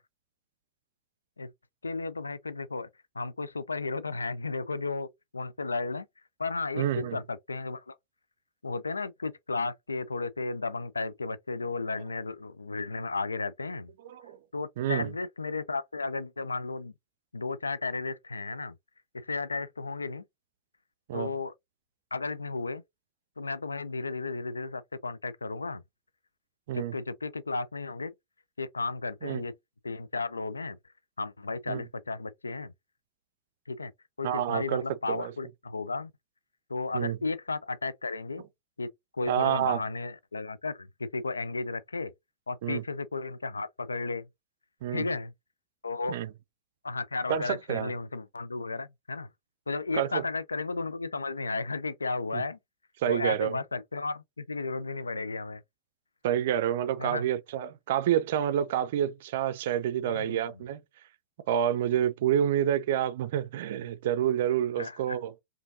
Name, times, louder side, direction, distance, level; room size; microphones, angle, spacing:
voice 1, 1.8-2.9 3.2-5.1 5.3-6.1 6.4-7.9 8.6-13.9 14.5-16.9 17.3-18.7 19.1-20.2 21.1-21.5 22.1-22.8 23.4-25.8 26.7-28.1 28.6-29.5 29.8-30.8 31.2-32.7 33.7-33.9 34.2-36.1 36.7-38.4 38.8-42.1 42.5-44.3 44.9-45.3 45.8-46.2 46.8-49.3 49.7-52.6 53.1-55.6 57.0-57.2 60.0-60.7 64.8-65.2, left 3 dB, 80° left, 0.4 m, -34 dB
voice 2, 6.8-7.2 14.0-14.4 14.8-15.1 21.1-21.3 26.7-26.9 29.2-29.4 31.7-31.8 34.2-34.8 35.1-35.3 36.9-37.2 39.3-39.8 42.6-42.8 44.8-45.1 46.1-46.3 47.3-47.9 49.9-50.2 52.3-52.4 53.0-53.6 56.2-60.8 61.5-65.3, right 10 dB, 55° right, 0.4 m, -28 dB
5.0 x 2.5 x 2.6 m
figure-of-eight pair, 90°, 0 cm